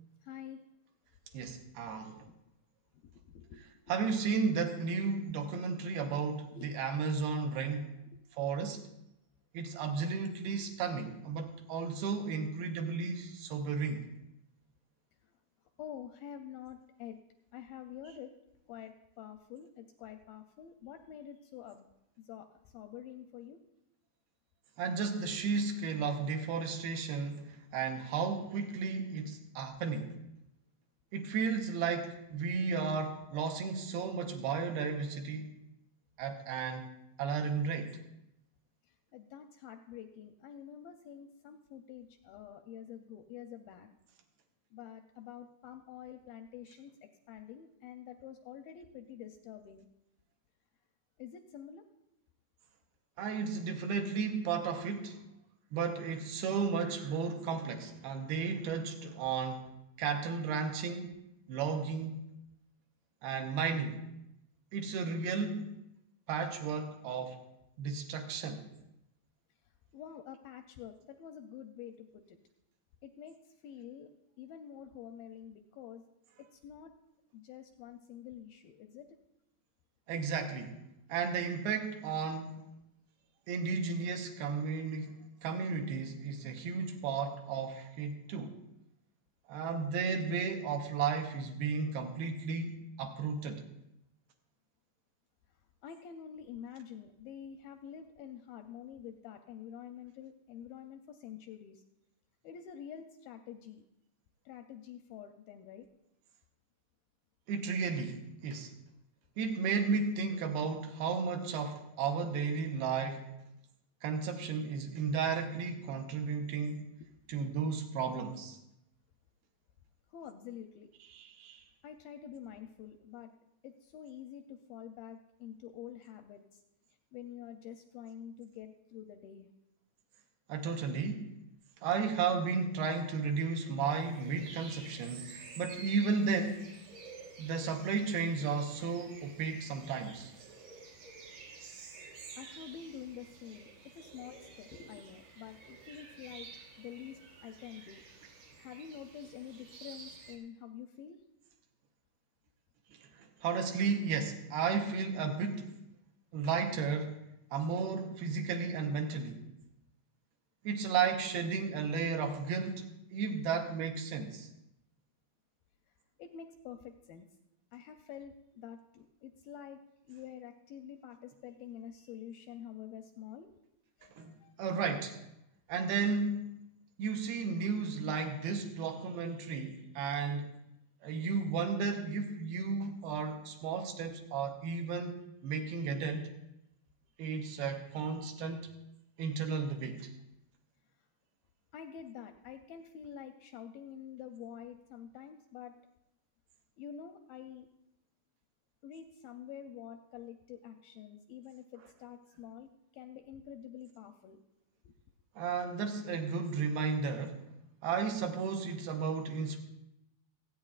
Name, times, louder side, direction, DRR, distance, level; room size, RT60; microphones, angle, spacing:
voice 1, 0.2-0.6 3.0-3.7 6.5-6.7 15.8-17.2 17.5-18.3 18.7-21.9 22.2-22.5 22.7-23.6 38.9-43.9 44.7-46.9 47.3-49.9 51.2-51.8 69.9-72.4 73.0-73.3 73.6-74.1 74.4-76.0 76.5-76.9 77.3-79.2 95.8-101.8 102.4-103.9 104.5-105.9 120.1-120.9 121.8-123.3 123.6-126.6 127.1-129.5 142.4-146.5 146.8-148.0 148.6-151.2 166.2-167.3 167.7-169.8 170.1-173.5 174.0-174.6 191.7-195.7 196.8-197.7 198.8-202.7 202.9-204.4 204.9-205.0, left 9 dB, 80° left, 7 dB, 2.1 m, -48 dB
voice 2, 1.3-2.2 3.9-7.9 8.4-8.9 9.5-14.1 24.8-30.1 31.1-35.6 36.2-36.9 37.2-38.0 53.2-55.2 55.7-59.6 60.0-61.1 61.5-62.3 63.2-64.0 64.7-65.8 66.3-67.4 67.8-68.7 80.1-80.8 81.1-82.6 83.5-88.6 89.5-93.6 107.5-108.7 109.4-113.3 114.0-116.8 117.3-118.6 121.1-121.6 130.5-131.3 131.8-136.6 137.4-140.3 153.2-155.7 156.3-157.2 157.5-159.4 160.6-164.5 174.2-175.2 175.7-176.5 177.0-180.5 181.0-185.1 185.4-186.3 187.2-188.7 189.2-190.1 205.4-207.4 207.8-209.6, right 5 dB, 75° right, 4 dB, 2.8 m, -34 dB
sound 1, 133.8-150.4, right 4 dB, 60° right, 2.3 m, -51 dB
27.0 x 9.0 x 2.4 m, 0.84 s
omnidirectional pair, 4.6 m